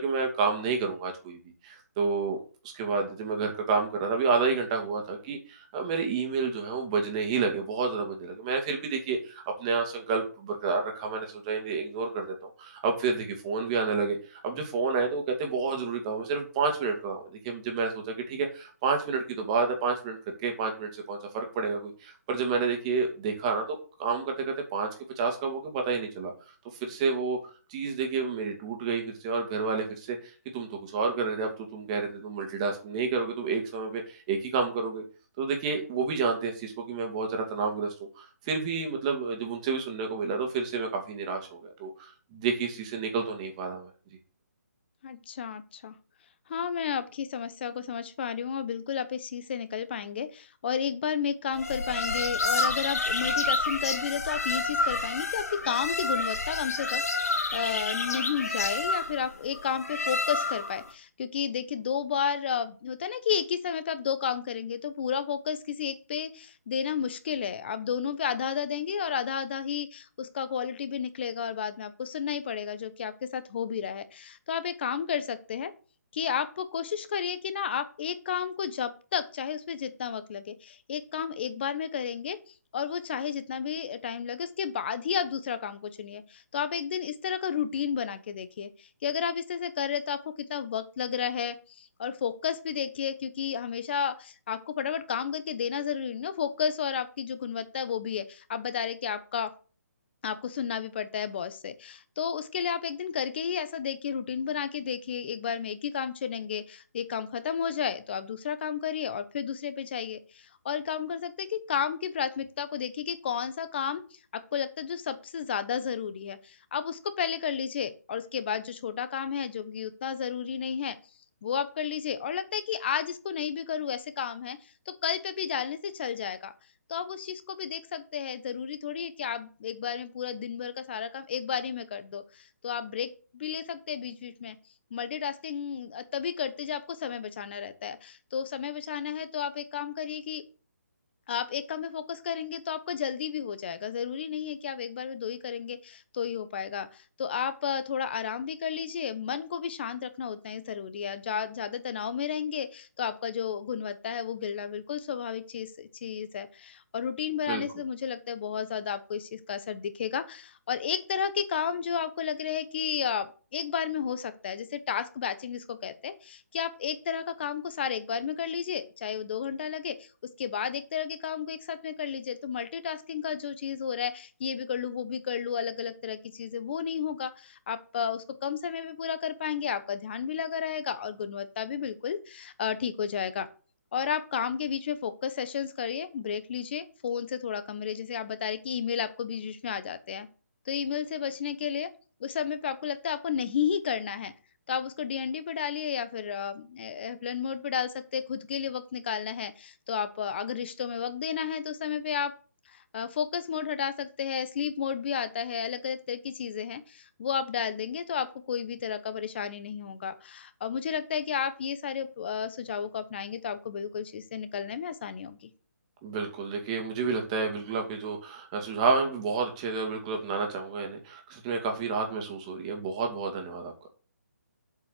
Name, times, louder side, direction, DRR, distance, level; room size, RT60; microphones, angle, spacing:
voice 1, 0.0-2.4 2.7-24.9 25.2-26.3 26.8-27.4 27.7-35.0 35.4-43.9 157.5-157.6 216.0-223.7, right 4 dB, 25° right, 3 dB, 2.3 m, -30 dB
voice 2, 45.0-45.9 46.5-75.7 76.1-82.4 82.7-99.5 100.2-114.0 114.3-121.0 121.4-124.6 124.9-126.5 126.9-134.6 134.9-140.4 141.3-183.5 183.9-190.3 190.7-191.9 192.2-194.3 194.7-202.3 202.7-215.5, left 7 dB, 40° left, 12 dB, 1.0 m, -32 dB
sound 1, 51.6-60.8, left 3 dB, 65° left, 3.4 m, -29 dB
8.1 x 5.4 x 6.7 m, 0.38 s
hypercardioid pair, 160°, 9 cm